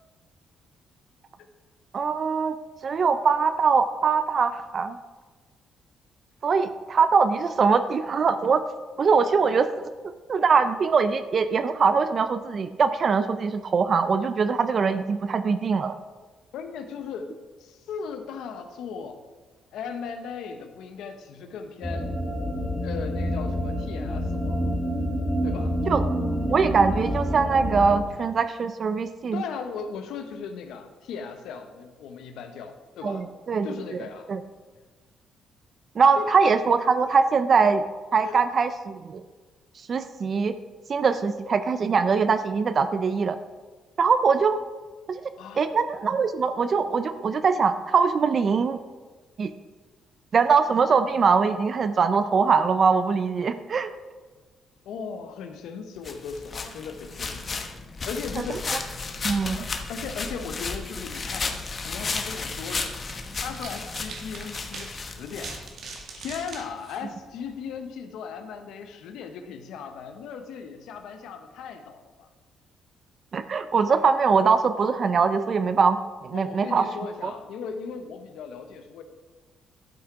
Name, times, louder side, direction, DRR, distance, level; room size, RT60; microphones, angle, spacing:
voice 1, 1.9-2.6 2.8-5.0 6.4-8.6 9.0-9.7 10.3-15.9 25.9-26.0 26.5-29.4 33.0-33.7 33.9-34.4 36.0-37.8 38.1-39.2 39.9-40.5 40.9-43.4 44.0-44.6 45.1-45.2 45.6-48.8 49.4-49.5 50.3-53.9 58.5-58.6 59.2-59.6 73.3-76.0 76.2-76.8 77.2-77.3, right 5 dB, 50° right, 11 dB, 0.5 m, -22 dB
voice 2, 16.5-19.2 19.7-22.1 22.8-24.6 25.4-25.8 29.3-33.2 33.6-34.3 36.2-36.3 37.1-37.2 38.2-38.4 45.4-45.7 54.8-57.7 58.0-58.7 59.6-61.5 61.8-62.9 63.4-65.5 66.2-72.3 76.3-79.0, left 6 dB, 85° left, 7 dB, 1.0 m, -37 dB
sound 1, 21.8-28.0, equal, 5° left, 1.6 m, -27 dB
sound 2, 56.0-66.0, left 4 dB, 40° left, 1.1 m, -34 dB
sound 3, 60.9-67.8, right 4 dB, 65° right, 1.8 m, -44 dB
12.0 x 6.1 x 4.7 m, 1.4 s
cardioid pair, 90°, 0 cm